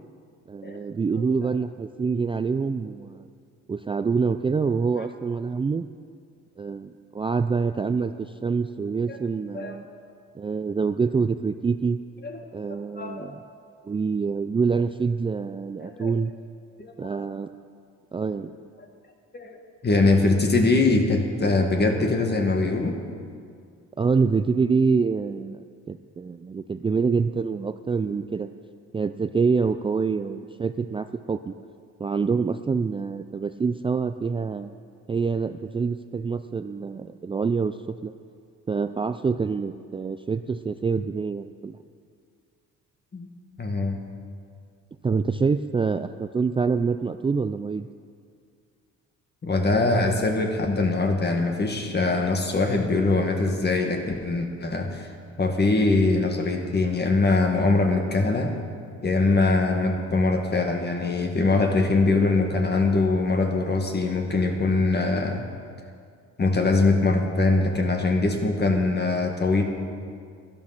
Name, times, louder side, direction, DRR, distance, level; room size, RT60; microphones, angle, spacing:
voice 1, 0.5-3.3 3.7-5.9 6.6-9.9 10.4-12.0 12.5-13.4 13.9-16.3 17.0-17.5 18.1-18.5 24.0-28.5 28.9-31.5 32.0-34.7 35.1-38.1 38.7-41.8 45.0-47.9, right 5 dB, 20° right, 10 dB, 0.3 m, -26 dB
voice 2, 12.7-13.4 15.8-16.1 16.8-17.1 19.3-19.6 19.8-23.0 43.1-43.3 43.6-44.0 49.4-55.1 55.4-58.5 59.0-65.4 66.4-69.6, left 3 dB, 35° left, 3 dB, 1.8 m, -22 dB
12.0 x 12.0 x 5.9 m, 2.2 s
cardioid pair, 90°, 30 cm